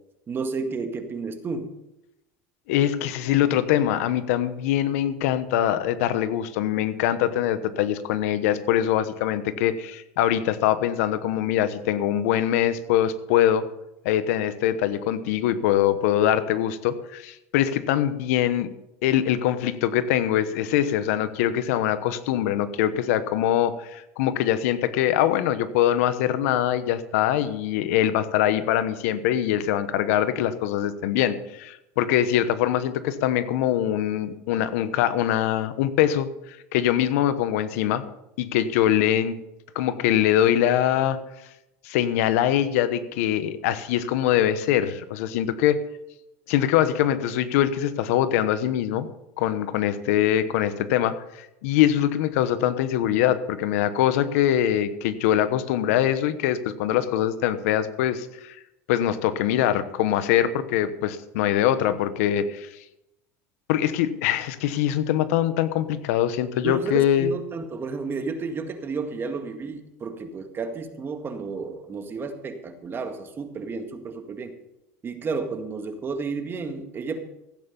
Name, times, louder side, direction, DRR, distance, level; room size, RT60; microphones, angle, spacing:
voice 1, 0.3-1.7 66.6-74.6 75.0-77.2, right 4 dB, 30° right, 6 dB, 1.9 m, -32 dB
voice 2, 2.7-13.7 14.0-18.7 19.0-38.0 38.4-39.4 39.7-41.2 41.8-45.8 46.5-49.1 49.4-58.6 58.9-62.7 63.7-67.3, left 11 dB, 75° left, 13 dB, 1.1 m, -23 dB
15.5 x 9.1 x 5.4 m, 0.88 s
supercardioid pair, 110°, 8 cm